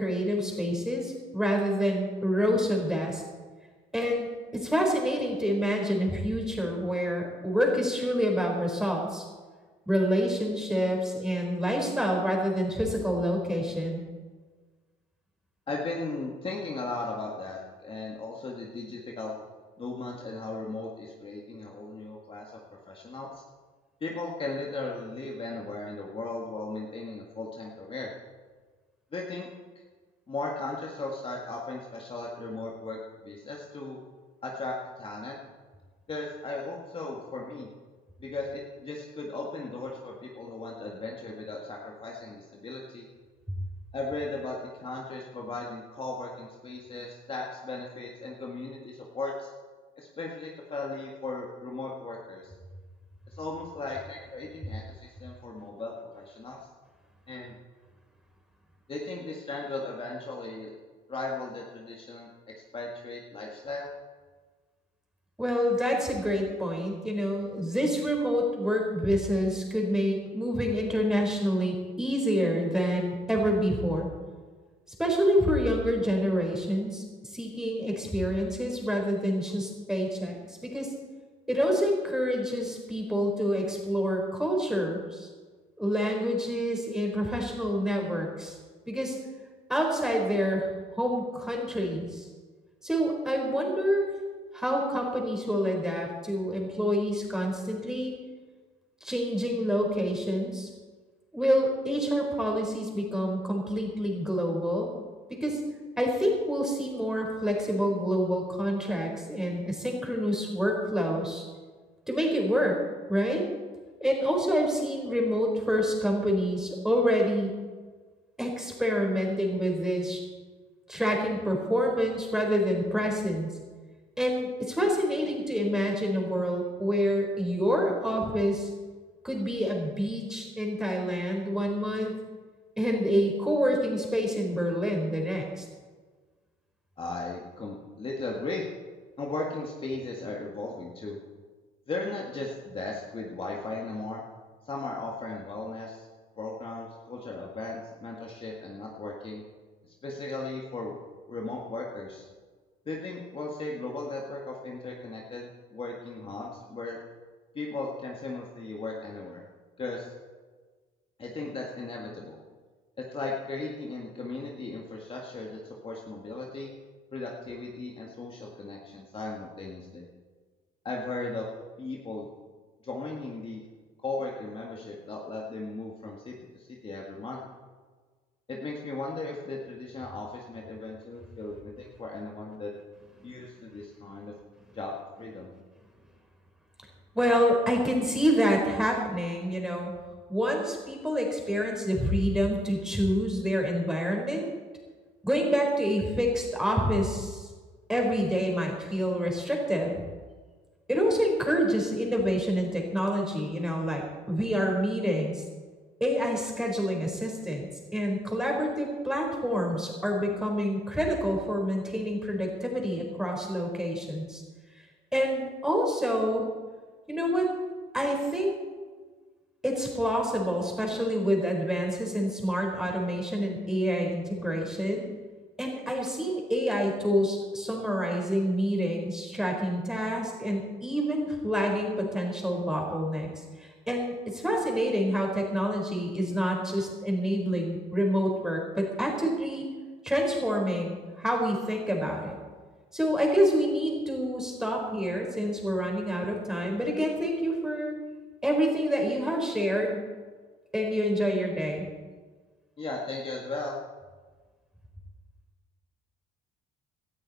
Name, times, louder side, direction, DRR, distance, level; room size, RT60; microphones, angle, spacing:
voice 1, 0.0-3.2 3.9-4.3 4.5-9.2 9.9-14.0 65.4-74.1 75.0-77.0 77.3-80.9 81.5-85.3 85.8-88.6 88.9-89.2 89.7-90.7 90.9-92.3 92.8-94.1 94.5-98.1 99.0-100.7 101.3-104.9 105.4-105.6 106.0-111.4 112.1-112.8 113.1-113.4 114.0-117.5 118.4-120.2 120.9-123.5 124.2-128.7 129.2-132.1 132.8-135.6 187.1-189.9 190.3-194.5 195.2-197.5 197.9-199.9 200.9-205.4 206.0-214.4 215.1-216.4 217.1-217.5 217.9-218.5 219.6-225.1 225.6-233.3 233.6-239.6 240.0-242.4 242.9-248.0 248.4-250.0 250.7-251.9, equal, 5° right, 0 dB, 4.1 m, -27 dB
voice 2, 15.7-19.4 19.8-23.4 24.0-28.1 29.1-29.5 30.3-34.0 34.4-35.4 36.1-37.7 38.2-43.1 43.9-49.5 50.0-52.5 53.3-56.6 57.3-57.5 58.9-60.7 61.1-62.3 62.7-63.9 137.0-138.7 139.2-141.2 141.9-144.2 144.6-146.1 146.4-149.4 149.8-150.9 151.3-152.3 152.9-157.0 157.5-159.4 159.8-160.1 161.2-162.4 163.0-166.7 167.1-170.1 170.8-171.5 171.8-172.3 172.8-173.6 174.0-177.4 178.5-182.7 183.2-184.3 184.7-185.5 252.8-253.8, left 3 dB, 30° left, -1 dB, 1.9 m, -37 dB
18.5 x 12.5 x 4.2 m, 1.4 s
cardioid pair, 110°, 17 cm